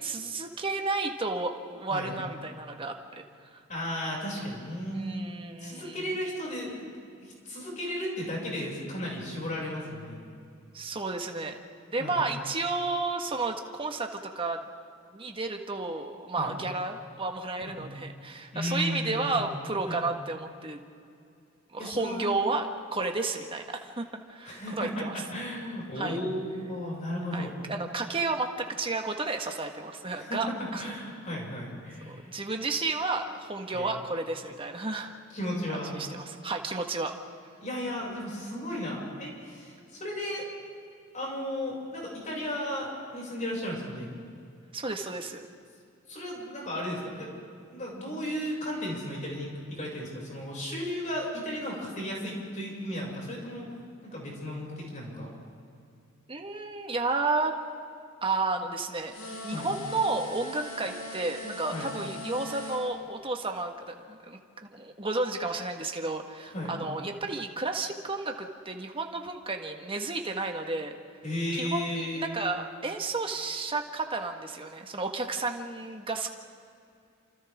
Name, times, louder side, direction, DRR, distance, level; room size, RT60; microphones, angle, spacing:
voice 1, 0.0-3.2 3.5-3.6 4.9-6.1 10.7-11.6 11.9-14.6 15.1-20.8 21.7-25.2 25.9-26.2 27.3-30.8 32.1-35.1 35.7-37.1 44.7-45.5 56.3-57.6 58.2-59.1 59.4-70.9 71.6-76.3, right 3 dB, 25° right, 3 dB, 1.7 m, -32 dB
voice 2, 1.9-2.2 3.7-5.1 5.6-6.9 7.4-10.2 12.0-12.3 16.3-16.5 17.6-17.9 18.5-19.5 19.9-20.0 21.8-22.3 24.4-27.5 30.1-32.3 33.7-33.9 35.3-35.9 37.6-40.5 41.1-44.1 46.1-47.3 47.7-55.3 59.5-59.7 61.7-61.9 66.5-66.7 71.2-72.2, left 1 dB, 40° left, -3 dB, 6.7 m, -35 dB
sound 1, 59.1-62.8, left 1 dB, 90° left, 7.0 m, -40 dB
29.5 x 27.5 x 3.7 m, 2.4 s
head